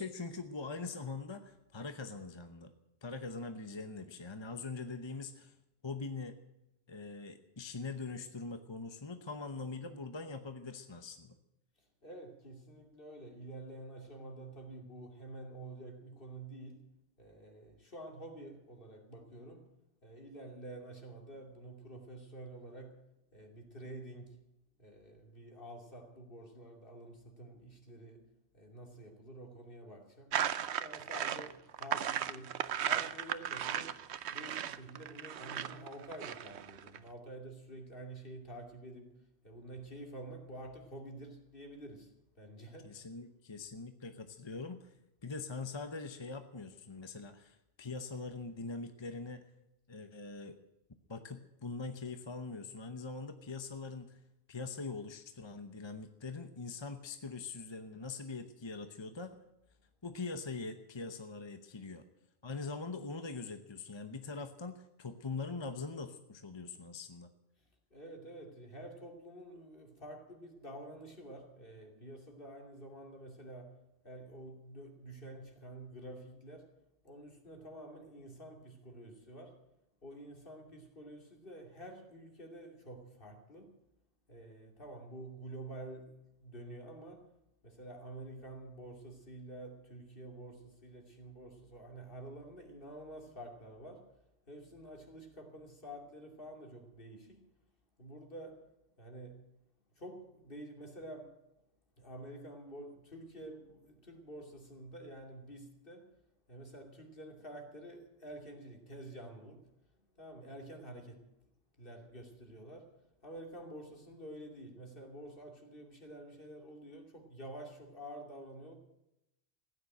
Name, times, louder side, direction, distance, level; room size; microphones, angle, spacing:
voice 1, 0.0-2.7 3.0-5.5 5.8-6.4 6.9-11.4 42.8-44.9 45.2-49.5 49.9-50.6 51.1-54.2 54.5-59.4 60.0-62.0 62.4-67.3, left 4 dB, 25° left, 0.9 m, -43 dB
voice 2, 12.0-16.9 17.2-19.7 20.0-23.0 23.3-24.4 24.8-28.3 28.5-30.3 30.7-34.0 34.3-39.2 39.4-43.0 67.9-73.8 74.0-76.7 77.0-79.6 80.0-83.8 84.3-87.3 87.6-94.1 94.5-97.5 98.0-98.7 99.0-99.4 100.0-101.4 102.0-106.1 106.5-109.6 110.2-111.3 111.8-112.9 113.2-118.7, right 1 dB, 55° left, 2.9 m, -49 dB
sound 1, 30.3-37.0, right 9 dB, 90° right, 1.0 m, -36 dB
15.5 x 9.7 x 9.0 m
omnidirectional pair, 1.1 m